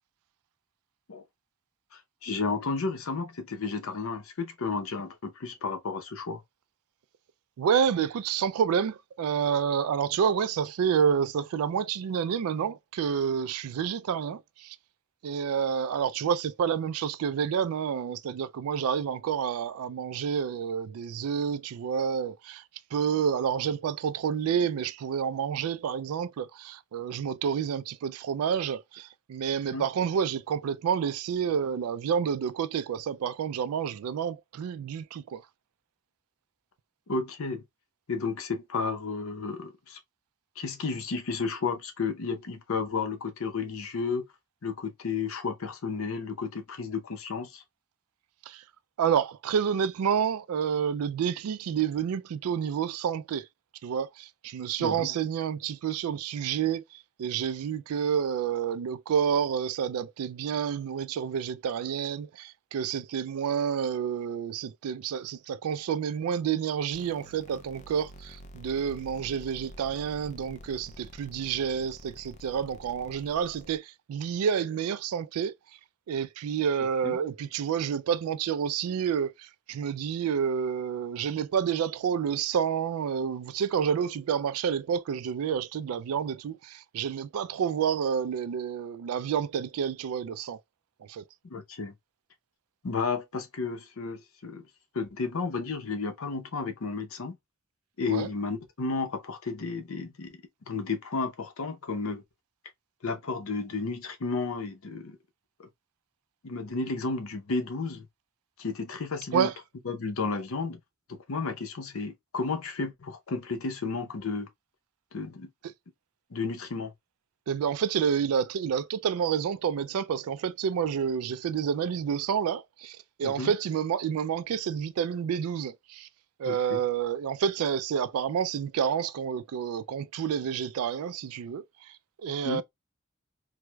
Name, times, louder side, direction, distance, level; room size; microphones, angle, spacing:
voice 1, 2.2-6.4 29.7-29.8 37.1-37.6 38.1-40.0 40.6-44.3 44.6-47.6 54.8-55.1 77.0-77.2 91.4-91.9 92.8-94.7 94.9-97.4 98.0-100.4 100.7-102.2 103.0-105.2 105.6-105.7 106.4-108.1 108.6-109.5 109.8-110.8 111.1-114.5 115.1-115.5 116.3-116.9 123.2-123.5 126.4-126.8 132.4-132.6, left 4 dB, 70° left, 0.7 m, -32 dB
voice 2, 7.6-14.8 15.2-22.6 22.9-35.4 48.5-48.6 49.0-53.5 53.8-75.5 76.1-90.6 91.1-91.2 98.1-98.3 109.3-109.5 117.5-126.1 126.4-132.6, right 7 dB, 85° right, 0.3 m, -29 dB
sound 1, 66.9-73.8, left 1 dB, 35° left, 0.4 m, -48 dB
4.6 x 2.1 x 2.2 m
head